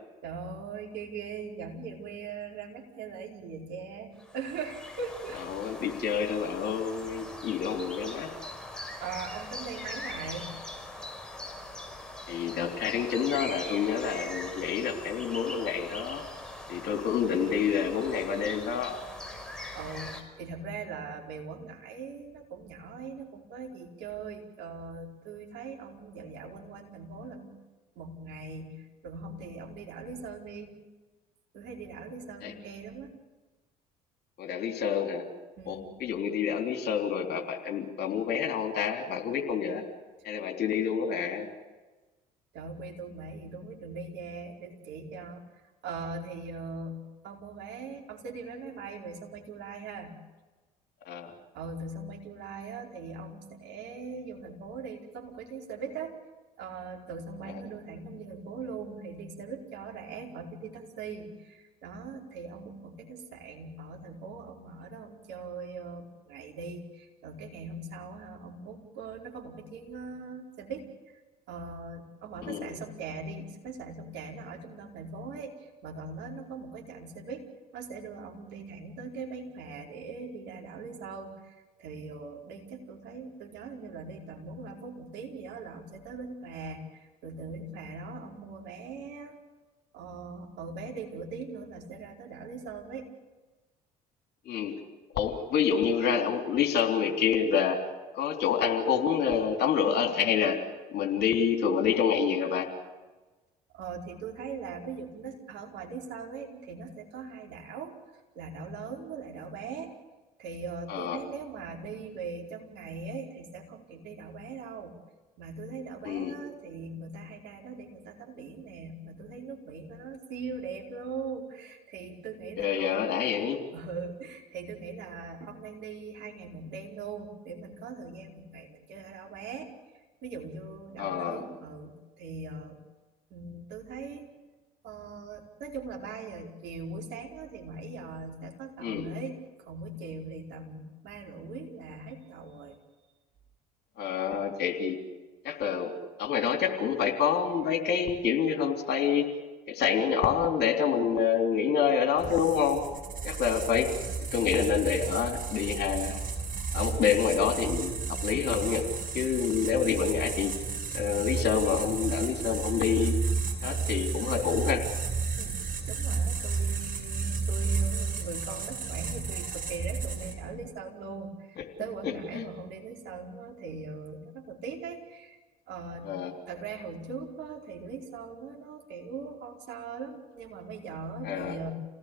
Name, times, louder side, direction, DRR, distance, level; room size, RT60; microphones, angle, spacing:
voice 1, 0.2-5.5 9.0-10.5 19.7-27.6 28.0-30.8 31.5-33.2 35.6-35.9 42.5-45.4 45.8-50.2 51.5-56.2 56.6-71.2 71.5-77.5 77.7-89.4 89.9-93.1 103.7-107.9 108.3-109.9 110.4-114.9 115.4-123.2 123.7-132.8 133.3-134.3 134.8-142.8 165.4-175.4 175.7-176.2 176.5-181.7, right 4 dB, 60° right, 1 dB, 4.6 m, -41 dB
sound 1, 4.2-20.2, left 1 dB, 5° left, 5.8 m, -42 dB
voice 2, 5.5-8.3 12.3-16.2 16.7-19.0 32.4-32.5 34.4-35.3 35.7-39.8 40.2-41.5 51.1-51.3 57.5-57.6 72.4-72.7 94.5-94.8 95.1-97.8 98.2-100.6 100.9-102.7 110.9-111.2 116.1-116.3 122.6-123.6 131.0-131.4 138.8-139.1 144.0-145.0 145.4-145.9 146.2-149.3 149.7-152.9 153.2-153.9 154.3-156.2 156.7-157.9 158.2-158.9 159.1-160.5 160.9-163.2 163.6-164.8 172.0-172.4 176.0-176.3 181.2-181.6, left 7 dB, 55° left, 4 dB, 3.7 m, -27 dB
sound 2, 152.2-170.5, right 5 dB, 40° right, 6.2 m, -32 dB
28.5 x 18.0 x 8.7 m, 1.2 s
figure-of-eight pair, 55°, 21 cm